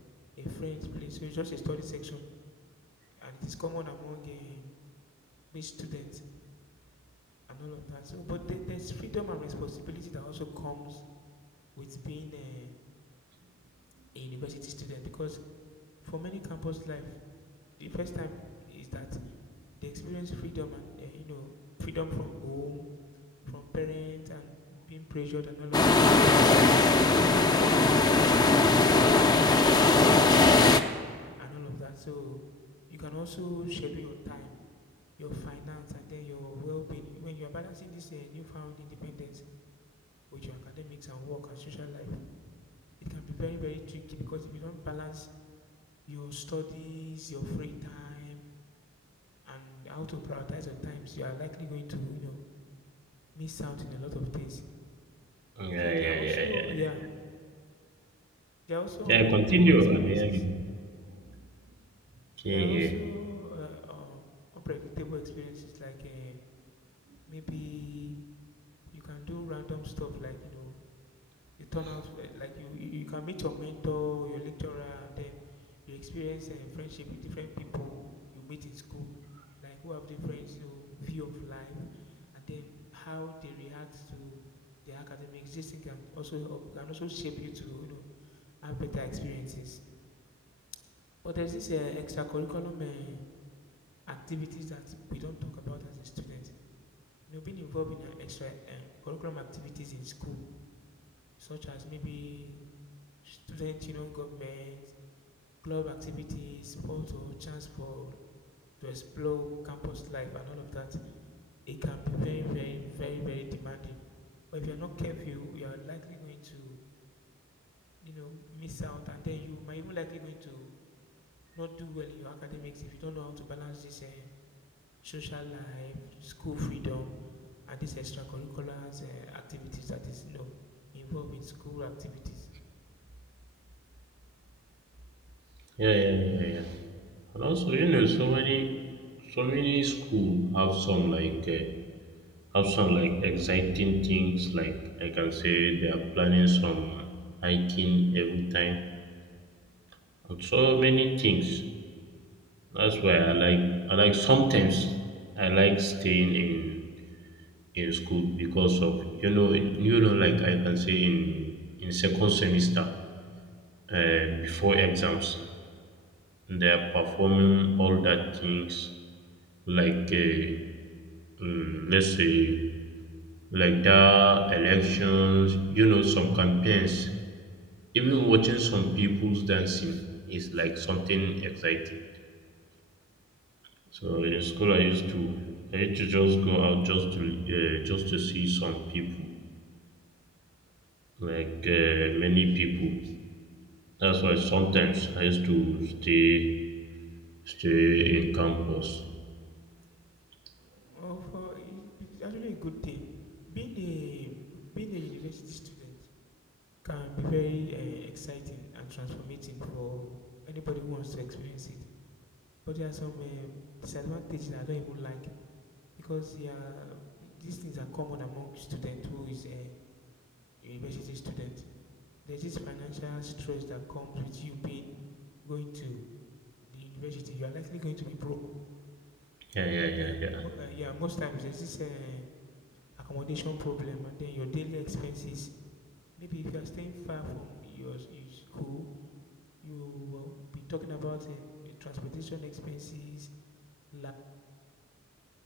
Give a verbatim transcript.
a friend's place. So it's just a study section, and it is common among uh, rich students and all of that. So, but there, there's freedom and responsibility that also comes with being a, a university student, because for many campus life, the first time is that they experience freedom and uh, you know freedom from home, from parents, and being pressured and all of that. And all of that. So you can also schedule your time, your finance, and then your well-being when you are balancing this uh, newfound independence with your academics and work and social life. It can be very, very tricky, because if you don't balance your studies, your free time, and how to prioritize your times, you are likely going to, you know, miss out in a lot of things. Yeah, so yeah, yeah, also, yeah, yeah. They also, yeah, continue. I mean, yeah, yeah. Also uh, uh, unpredictable experiences, like uh, maybe you can do random stuff, like you know, you turn out like you you can meet your mentor, your lecturer, and then you experience a uh, friendship with different people you meet in school, like who have different you know, view of life, and then how they react to the academics. This thing can also help, can also shape you to you know have better experiences. But there's this uh, extracurricular uh, activities that we don't talk about as a student. You know, being involved in uh, extra uh, curriculum activities in school, such as maybe student, you know, government, club activities, sport, or chance for to explore campus life and all of that. It can be very, very, very, very demanding. But if you're not careful, you are likely going to, you know, miss out, and then you might even likely going to not do well in your academics if you don't know how to balance this uh, social life, school freedom, and these extracurricular uh, activities that is, you know, involved in school activities. Yeah, yeah, yeah, yeah. And also, you know, so many, so many school have some like uh, have some like exciting things. Like I can say, they are planning some hiking every time, and so many things. That's why I like I like sometimes I like staying in in school because of you know you know like I can say in in second semester uh, before exams they are performing all that things like uh, mm, let's say like the elections, you know, some campaigns. Even watching some people's dancing is like something exciting. So in school, I used to I used to just go out just to uh, just to see some people, like uh, many people. That's why sometimes I used to stay stay in campus. Well, for it- it's actually a good thing. Being a being a university student can be very uh, exciting and transformating for anybody who wants to experience it. But there are some um, disadvantages that I don't even like, because yeah, these things are common among students who is a university student. There's this financial stress that comes with you being going to the university. You are likely going to be broke. Yeah, yeah, yeah, yeah. Mo- Uh, yeah, most times there's this uh, accommodation problem, and then your daily expenses. Maybe if you are staying far from your, your school, you will be talking about uh, transportation expenses, like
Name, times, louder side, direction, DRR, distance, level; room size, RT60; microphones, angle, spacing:
voice 1, 0.4-2.2 3.2-4.7 5.5-6.2 7.5-11.0 11.8-12.8 14.1-15.4 16.0-17.2 17.8-19.2 19.8-21.5 21.8-22.9 23.4-26.1 26.7-30.5 31.4-32.4 32.9-34.5 35.2-39.4 40.3-42.2 43.0-45.3 46.1-48.4 49.4-52.4 53.3-54.7 55.8-57.0 58.7-60.4 62.4-66.4 67.3-68.2 68.9-70.8 71.6-75.4 75.9-78.1 78.3-79.1 79.6-81.9 82.3-84.4 84.9-88.0 88.6-89.8 91.2-93.2 94.1-96.5 97.3-100.4 101.4-102.7 103.2-104.8 105.6-108.2 108.8-111.0 111.7-114.0 114.5-116.8 118.0-120.7 121.5-124.3 125.0-127.2 127.7-130.5 130.9-132.5 200.9-203.0 203.5-206.0 206.8-210.2 210.5-211.8 212.7-215.2 216.0-219.7 220.6-221.7 222.2-224.9 225.4-226.0 226.6-228.5 229.8-232.3 233.0-235.5 236.2-238.9 239.6-243.3 243.9-244.1, left 2 dB, 65° left, 8 dB, 1.1 m, -39 dB
sound 1, 25.7-30.8, left 3 dB, 20° left, 0.4 m, -21 dB
voice 2, 55.6-56.7 59.1-60.6 62.4-63.0 135.8-136.8 137.3-138.8 139.3-141.8 142.5-147.1 147.4-148.9 150.3-151.7 152.7-155.0 155.4-156.9 157.7-161.5 161.8-163.0 163.9-165.4 166.5-168.9 169.7-170.7 171.4-172.7 173.5-177.1 177.9-182.0 184.0-189.3 191.2-193.2 194.0-196.7 197.5-199.0 229.5-230.4, right 2 dB, 50° right, 9 dB, 0.8 m, -25 dB
16.0 x 9.4 x 7.0 m, 2.2 s
head